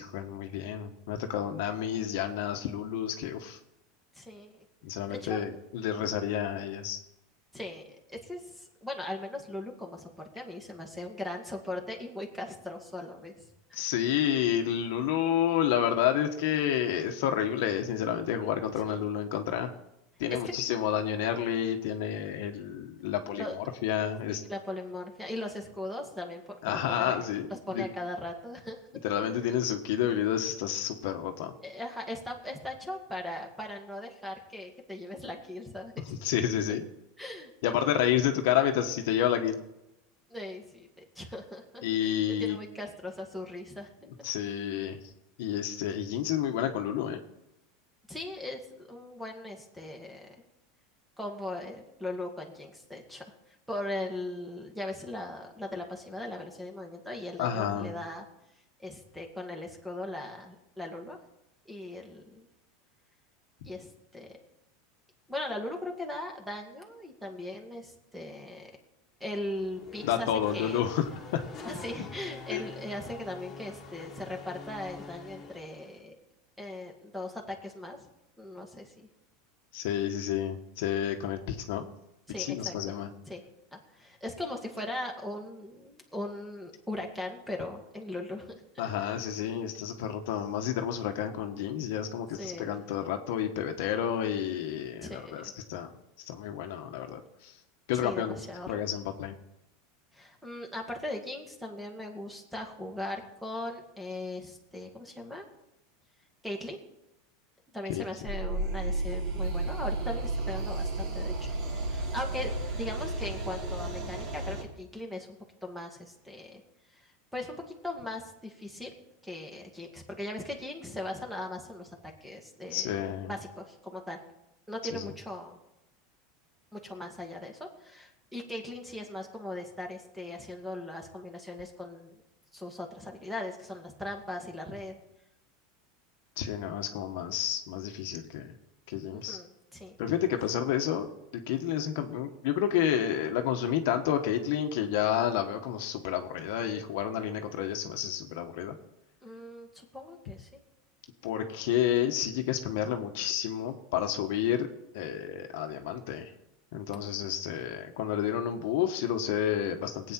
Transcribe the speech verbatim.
Bueno, muy bien. Me ha tocado Namis, Yanas, Lulus, que uff, Sí. De hecho, sinceramente le rezaría a ellas. sí, es que es, bueno, al menos Lulu como soporte a mí se me hace un gran soporte y muy castroso a la vez. Sí, Lulu, la verdad es que es horrible, sinceramente, jugar contra una Sí. Lulu en contra. Tiene Es que muchísimo daño en early, tiene el- la lo- polimorfia, sí, es... la polimorfia y los escudos también por Ajá, cambiar, sí. los pone a li- cada rato. Literalmente tiene su kit de habilidades, está súper roto. Eh, Ajá, está, está hecho para, para no dejar que, que te lleves la kill, ¿sabes? Sí, sí, sí. Y aparte reírse de tu cara mientras si te lleva la kill. Sí, sí, de hecho. Me tiene muy Y castrosa su risa. sí, y este, y Jinx es muy buena con Lulu, ¿eh? Sí, es un buen este combo eh, Lulu con Jinx, de hecho. Por el, ya ves la, la de la pasiva de la velocidad de movimiento y el daño que le Ajá. da este con el escudo la, la Lulu. Y el y este bueno, la Lulu creo que da daño y también este el Pix Da hace todo, Lulu. que así el, eh, hace que también que este se reparta el daño entre eh, dos ataques más. No sé si. Sí, sí, sí. Sí, con el Pix, ¿no? Sí, Pixie, no sé cómo se exacto. llama. Sí. Ah, es como si fuera un, un huracán, pero en Lulu. Ajá, sí, sí, está súper roto. Más si tenemos huracán con Jinx, ya es como que estás Sí, pegando todo el rato y pebetero y la verdad es sí, que está, está muy bueno, la verdad. ¿Qué otro sí, campeón demasiado. juegas en botlane? Mm, aparte de Jinx, también me gusta jugar con este, ¿cómo se llama? Caitlyn. También se me Caitlyn. hace un A D C muy bueno. Ahorita también está pegando bastante, de hecho. Aunque digamos que en cuanto a mecánica, creo que Caitlyn es un poquito más, este, pues un poquito más difícil que Jinx, porque ya ves que Jinx se basa nada más en los ataques Sí, de, básicos como tal. No sí, tiene sí. mucho, mucho más allá de eso. Y Caitlyn sí es más como de estar este, haciendo las combinaciones con sus otras habilidades, que son las trampas y la red. Sí, no, es como más, más difícil que, que Ujú, Jinx. sí, Pero fíjate que a pesar de eso, el Caitlyn es un campeón. Yo creo que la consumí tanto a Caitlyn que ya la veo como súper aburrida y jugar una línea contra ella se me hace súper aburrida. mm, supongo que sí. Porque sí llegué a spamearle muchísimo para subir eh, a diamante. Entonces, este, cuando le dieron un buff, sí lo usé bastante,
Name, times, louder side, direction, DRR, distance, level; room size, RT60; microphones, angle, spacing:
voice 1, 0.0-3.6 4.8-7.0 13.7-19.7 20.2-24.4 26.6-27.5 27.7-27.8 29.0-31.5 36.2-36.8 37.6-39.6 41.8-42.6 44.2-45.0 45.4-47.2 57.4-57.9 70.0-71.0 71.3-71.4 72.5-72.6 79.7-81.9 82.4-83.1 88.8-95.4 95.7-95.9 96.3-97.5 97.9-98.4 98.7-99.3 107.9-108.0 122.7-123.3 124.9-125.1 136.4-138.5 138.9-139.4 140.0-141.1 141.5-148.7 151.2-154.7 154.9-156.3 156.7-160.1, left 10 dB, 70° left, 6 dB, 1.4 m, -30 dB
voice 2, 4.1-4.7 5.1-5.4 7.5-13.3 13.7-13.9 18.8-19.0 20.3-20.5 23.4-23.5 24.3-28.8 30.0-30.2 31.6-36.2 37.2-37.5 40.3-40.9 41.2-43.9 48.1-48.6 48.9-50.3 51.2-53.3 53.7-58.3 58.8-61.2 61.7-62.5 63.6-64.3 65.3-68.7 69.2-70.9 71.6-76.1 76.6-78.1 78.4-79.1 82.3-82.9 83.3-83.4 83.7-88.6 89.0-89.1 92.4-92.8 95.0-95.5 97.9-98.8 100.1-105.5 106.4-106.8 107.7-116.6 116.9-118.9 119.2-124.2 124.7-125.6 126.7-132.2 132.5-134.9 139.1-140.0 149.2-150.6 156.9-157.2, left 1 dB, ahead, 2 dB, 2.2 m, -39 dB
Race car auto racing / Accelerating revving vroom, 69.3-76.0, left 4 dB, 30° left, 2.0 m, -45 dB
sound 1, 108.2-114.6, right 2 dB, 45° right, 3.3 m, -32 dB
20.5 x 8.8 x 4.5 m, 0.90 s
supercardioid pair, 145°, 0 cm